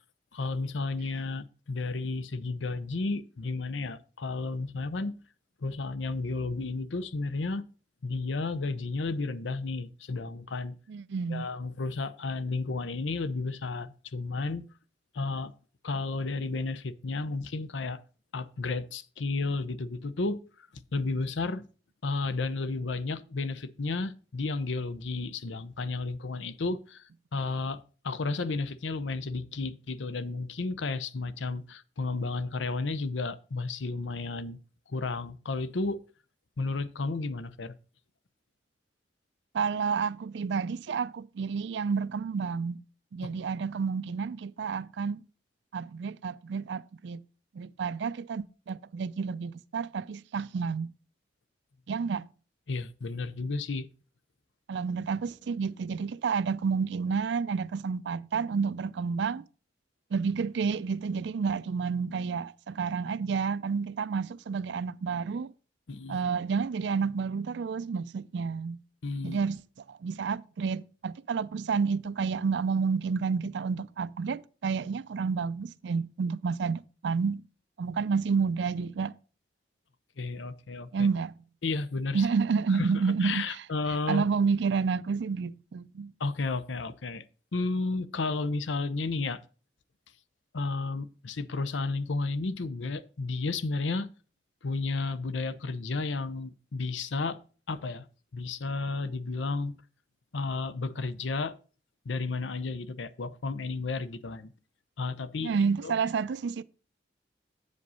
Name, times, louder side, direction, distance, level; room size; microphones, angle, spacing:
voice 1, 0.3-5.2 5.6-7.6 8.0-10.8 11.3-14.6 15.1-15.5 15.8-18.0 18.3-20.4 20.7-21.6 22.0-27.0 27.3-34.6 34.9-36.0 36.6-37.7 52.7-53.9 65.9-66.2 69.0-69.4 80.2-80.9 81.6-82.3 82.8-82.9 83.2-84.3 86.2-87.2 87.5-89.4 90.5-94.1 94.6-97.4 97.7-98.1 98.3-99.7 100.3-101.5 102.0-104.5 105.0-105.5 105.8-105.9, left 3 dB, 85° left, 0.7 m, -32 dB
voice 2, 10.9-11.5 39.5-42.8 43.1-45.2 45.7-47.2 47.5-50.9 51.9-52.3 54.7-59.4 60.1-65.5 66.1-68.8 69.2-69.6 69.9-77.5 77.8-79.1 80.9-81.3 82.1-83.6 84.1-86.1 105.4-106.6, right 5 dB, 65° right, 0.4 m, -30 dB
8.1 x 5.2 x 5.5 m
head